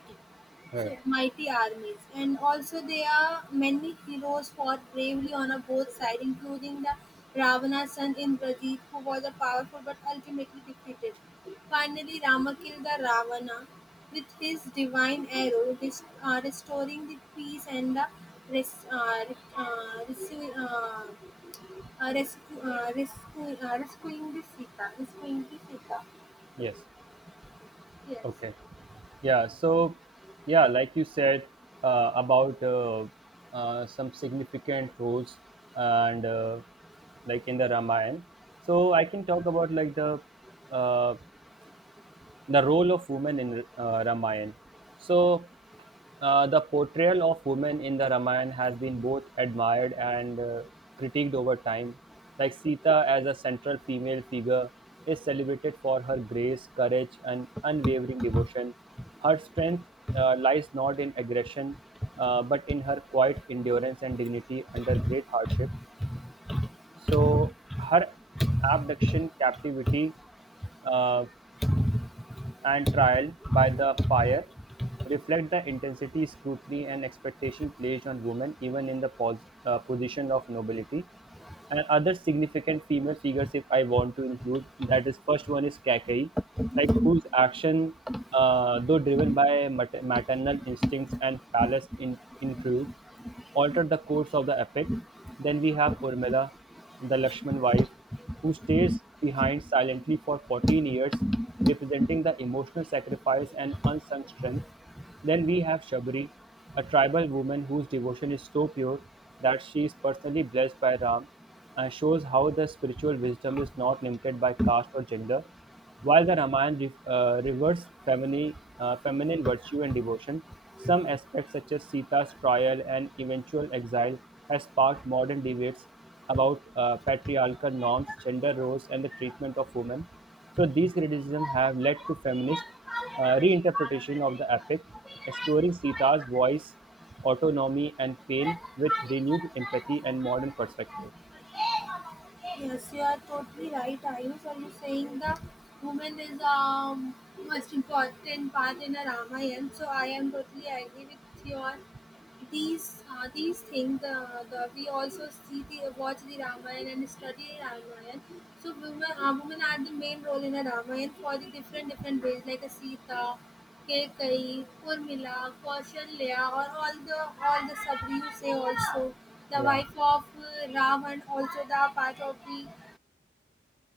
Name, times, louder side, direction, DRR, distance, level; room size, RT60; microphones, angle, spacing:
voice 1, 0.8-6.9 7.3-9.6 10.1-10.4 11.0-11.1 11.7-13.6 14.1-15.9 16.2-18.1 18.5-21.1 22.0-23.1 23.4-24.4 24.8-24.9 25.2-25.4 25.9-26.0 58.3-58.5 60.1-60.2 64.9-65.1 65.4-66.2 66.5-66.7 67.1-67.5 67.8-67.9 68.4-69.2 69.9-70.0 71.6-72.1 72.4-72.5 72.8-73.1 73.5-74.4 74.8-74.9 83.4-83.5 84.9-85.0 86.6-87.1 88.1-88.2 89.1-89.3 90.8-91.2 91.6-91.7 92.5-92.6 94.9-95.0 95.9-96.0 97.5-97.8 98.7-99.0 99.4-99.5 100.6-100.8 101.2-101.8 103.8-103.9 104.4-104.6 113.6-113.7 114.6-114.7 120.8-121.0 130.6-130.7 131.4-131.6 132.0-132.1 132.5-133.5 133.7-133.9 135.3-135.5 135.9-136.1 138.4-138.5 138.9-139.0 139.6-139.8 140.9-141.0 141.5-142.0 142.4-145.4 145.8-147.1 147.4-150.8 151.5-151.8 152.5-152.8 153.1-157.8 158.1-158.4 158.6-161.4 161.7-162.6 162.8-163.3 163.9-169.1 169.5-172.6, equal, ahead, 1.4 m, -31 dB
voice 2, 28.2-28.5 29.2-30.0 30.5-31.5 31.8-33.1 33.5-35.3 35.7-36.6 37.3-38.2 38.7-40.2 40.7-41.2 42.5-44.5 45.0-45.5 46.2-50.7 51.0-52.0 52.4-54.7 55.1-58.7 59.2-59.8 60.1-61.8 62.2-65.7 67.1-67.5 67.8-68.1 68.6-70.1 70.8-71.3 72.6-74.4 75.1-81.0 81.7-86.3 86.8-87.9 88.3-92.9 93.5-94.9 95.4-96.5 97.0-97.9 98.4-98.9 99.2-101.1 101.7-104.6 105.2-106.3 106.7-109.0 109.4-111.3 111.8-115.4 116.0-120.4 120.9-124.2 124.5-125.8 126.3-130.1 130.6-132.6 133.2-134.8 135.3-136.7 137.2-141.1 169.6-169.8, right 4 dB, 30° right, 0.4 m, -27 dB
open air
head